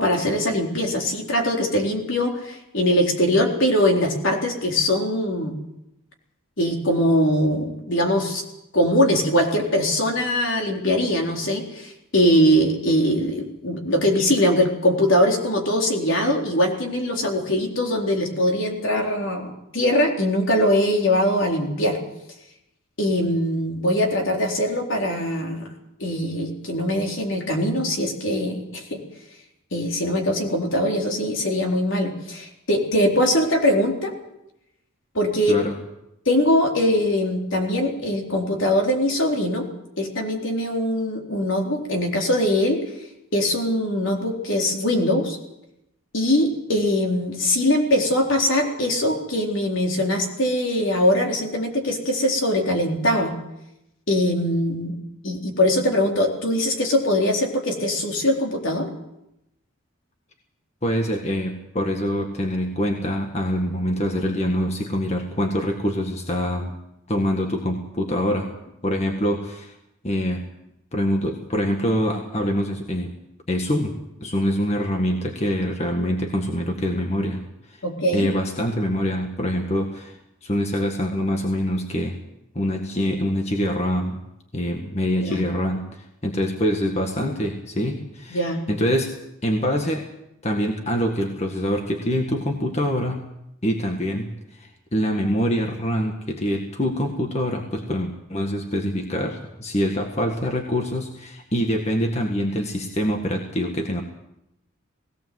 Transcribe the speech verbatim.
para hacer esa limpieza. Sí trato de que esté limpio en el exterior, pero en las partes que son eh, como, digamos, comunes, que cualquier persona limpiaría, no sé, eh, eh, lo que es visible, aunque el computador es como todo sellado, igual tienen los agujeritos donde les podría entrar tierra y nunca lo he llevado a limpiar. Eh, voy a tratar de hacerlo para eh, que no me deje en el camino si es que... Eh, si no me quedo sin computador, y eso sí sería muy malo. ¿Te, te puedo hacer otra pregunta? Porque claro. tengo eh, también el computador de mi sobrino. Él también tiene un, un notebook. En el caso de él, es un notebook que es Windows. Y eh, sí le empezó a pasar eso que me mencionaste ahora recientemente, que es que se sobrecalentaba. Eh, y, y por eso te pregunto, ¿tú dices que eso podría ser porque esté sucio el computador? Puede ser, eh, por eso tener en cuenta al momento de hacer el diagnóstico, mirar cuántos recursos está tomando tu computadora. Por ejemplo, eh, por ejemplo, por ejemplo hablemos de eh, Zoom. Zoom es una herramienta que realmente consume lo que es memoria. Okay. Eh, bastante memoria. Por ejemplo, Zoom está gastando más o menos que una, una giga RAM, eh, media giga RAM. Entonces, pues es bastante, ¿sí? Yeah. Entonces, en base también a lo que el procesador que tiene tu computadora y también la memoria RAM que tiene tu computadora, pues podemos especificar si es la falta de recursos, y depende también del sistema operativo que tengamos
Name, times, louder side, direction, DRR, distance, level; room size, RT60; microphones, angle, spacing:
voice 1, 0.0-5.5 6.6-8.4 8.7-22.0 23.0-25.7 26.0-29.0 29.7-34.1 35.1-35.6 36.3-39.7 40.0-42.8 43.3-45.4 46.1-53.3 54.1-55.0 55.2-58.9 77.8-78.3 85.2-85.4 88.3-88.6, left 1 dB, 65° left, 1 dB, 3.9 m, -22 dB
voice 2, 60.8-66.7 67.1-69.7 70.0-70.4 70.9-73.1 73.5-73.9 74.2-77.4 77.7-77.8 78.1-82.2 82.6-84.2 84.5-89.1 89.4-90.1 90.4-93.2 93.6-104.0, equal, 30° left, 3 dB, 1.7 m, -25 dB
19.5 x 17.5 x 7.8 m, 0.85 s
head